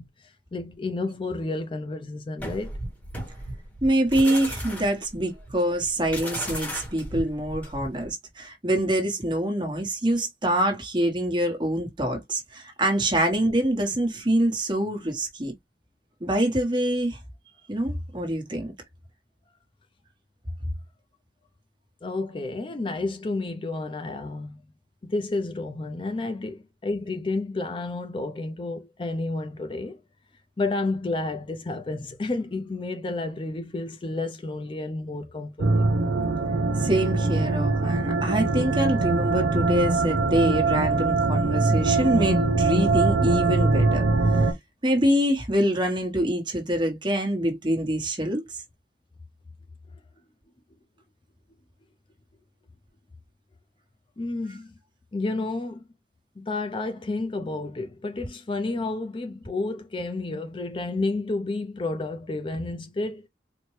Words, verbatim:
like enough for real conversation, right? Maybe that's because silence makes people more honest. When there is no noise, you start hearing your own thoughts, and sharing them doesn't feel so risky. By the way, you know, what do you think? Okay, nice to meet you, Anaya. This is Rohan, and I did I didn't plan on talking to anyone today, but I'm glad this happens, and it made the library feels less lonely and more comforting. Same here, Rohan. I think I'll remember today as a day random conversation made reading even better. Maybe we'll run into each other again between these shelves. Mm, you know that I think about it, but it's funny how we both came here pretending to be productive, and instead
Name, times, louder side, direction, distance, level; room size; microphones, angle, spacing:
voice 1, 0.0-2.7 22.0-24.6 25.0-30.0 30.6-35.9 54.2-54.7 55.1-55.8 56.4-63.3, left 2 dB, 30° left, 0.4 m, -31 dB
sound 1, 2.4-8.1, equal, 10° left, 1.0 m, -35 dB
voice 2, 3.8-15.5 16.2-17.2 17.7-18.7 36.8-44.0 44.4-44.5 44.8-48.4, right 1 dB, 25° right, 1.1 m, -25 dB
sound 2, 35.6-44.5, right 3 dB, 85° right, 0.6 m, -22 dB
4.3 x 2.1 x 3.1 m
head